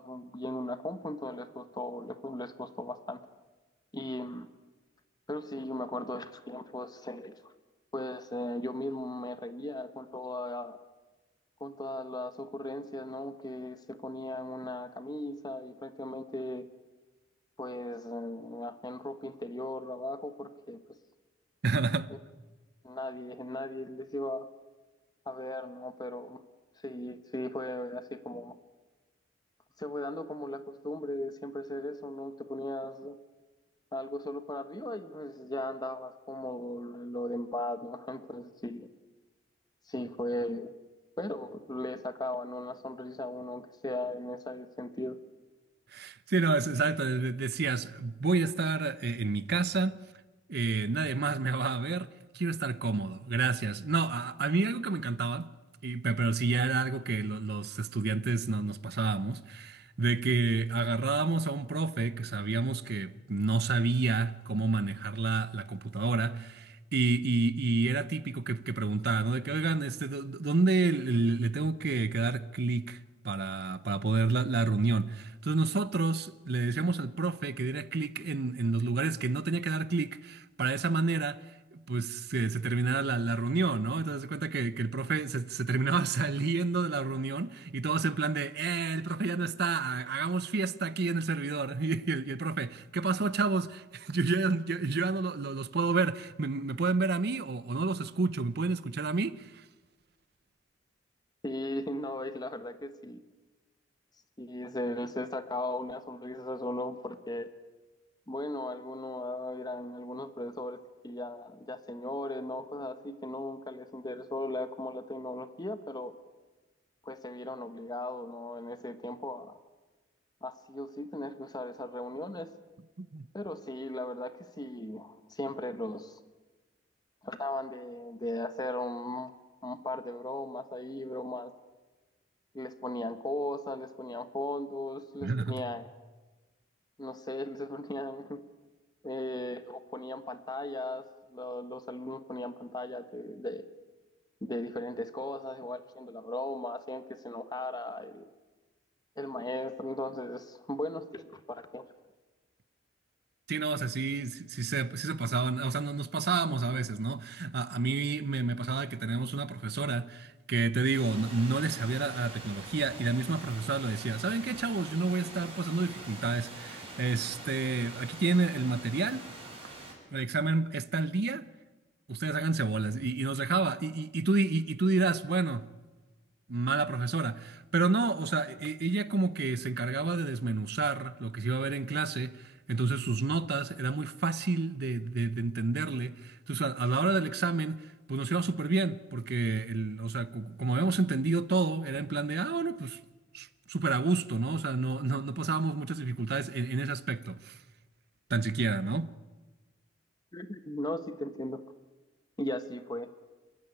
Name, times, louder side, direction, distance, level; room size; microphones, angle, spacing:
voice 1, 0.0-3.2 3.9-4.5 5.3-7.5 7.9-10.8 11.6-16.6 17.6-20.8 22.8-24.5 25.3-26.4 26.8-28.5 29.8-33.2 33.9-38.9 39.9-40.7 41.2-45.2 101.4-103.2 104.4-107.5 108.3-110.8 111.0-116.1 117.0-119.5 120.4-122.5 123.3-126.2 127.2-129.3 129.6-131.5 132.5-135.9 137.0-138.4 139.0-141.0 141.3-143.6 144.4-148.3 149.2-151.8 200.3-201.6 202.4-203.1, left 1 dB, 20° left, 1.2 m, -37 dB
voice 2, 21.6-22.1 45.9-50.0 50.5-52.1 52.3-55.5 55.8-81.4 81.7-99.6 123.0-123.3 135.2-135.6 153.5-169.3 170.1-171.5 172.1-175.7 176.5-193.0 193.3-197.6 198.3-199.1, right 3 dB, 60° right, 0.7 m, -30 dB
sound 1, 160.9-169.9, right 2 dB, 30° right, 6.5 m, -44 dB
28.5 x 10.5 x 9.8 m
head